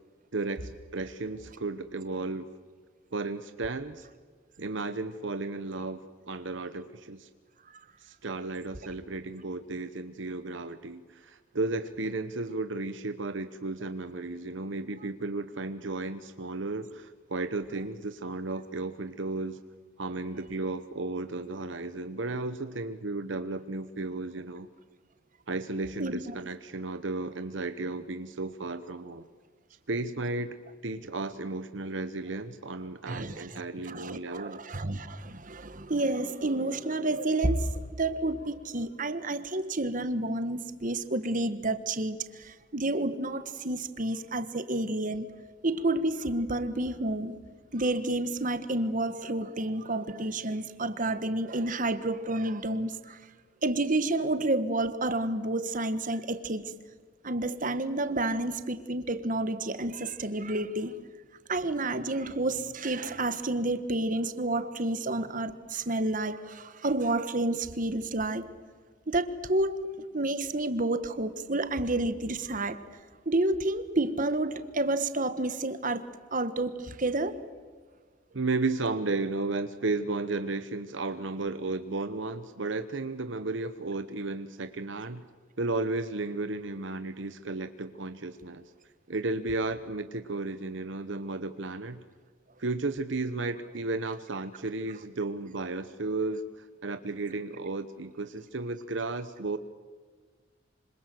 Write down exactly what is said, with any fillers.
Your expressions could evolve. For instance, imagine falling in love under artificial s- starlight or celebrating birthdays in zero gravity. Those experiences would reshape our rituals and memories. You know, maybe people would find joy in smaller, quieter things, the sound of air filters, humming, the glow of earth on the horizon. But I also think we would develop new fears, you know, isolation, Yes. disconnection, or the anxiety of being so far from home. Space might teach us emotional resilience on an entirely new level. Yes, emotional resilience that would be key, and I think children born in space would lead that change. They would not see space as an alien. It would be simple, be home. Their games might involve floating competitions or gardening in hydroponic domes. Education would revolve around both science and ethics, understanding the balance between technology and sustainability. I imagine those kids asking their parents what trees on earth smell like or what rain feels like. That thought makes me both hopeful and a little sad. Do you think people would ever stop missing earth altogether? Maybe someday, you know, when spaceborne generations outnumber Earthborn ones, but I think the memory of Earth, even secondhand, will always linger in humanity's collective consciousness. It'll be our mythic origin, you know, the mother planet. Future cities might even have sanctuaries, domed biospheres, replicating Earth's ecosystem with grass, both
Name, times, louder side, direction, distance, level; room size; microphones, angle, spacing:
voice 1, 0.3-2.5 3.1-4.1 4.6-7.3 8.0-19.6 20.0-24.7 25.5-29.3 29.9-30.6 30.8-34.6 78.3-85.2 85.6-88.7 89.1-92.0 92.6-99.6, right 3 dB, 65° right, 1.0 m, -34 dB
voice 2, 26.0-26.3 33.1-45.3 45.6-47.4 47.7-53.2 53.6-56.7 57.2-60.9 61.5-68.5 69.1-72.8 73.2-77.4, right 2 dB, 40° right, 1.5 m, -30 dB
26.5 x 26.0 x 7.8 m
head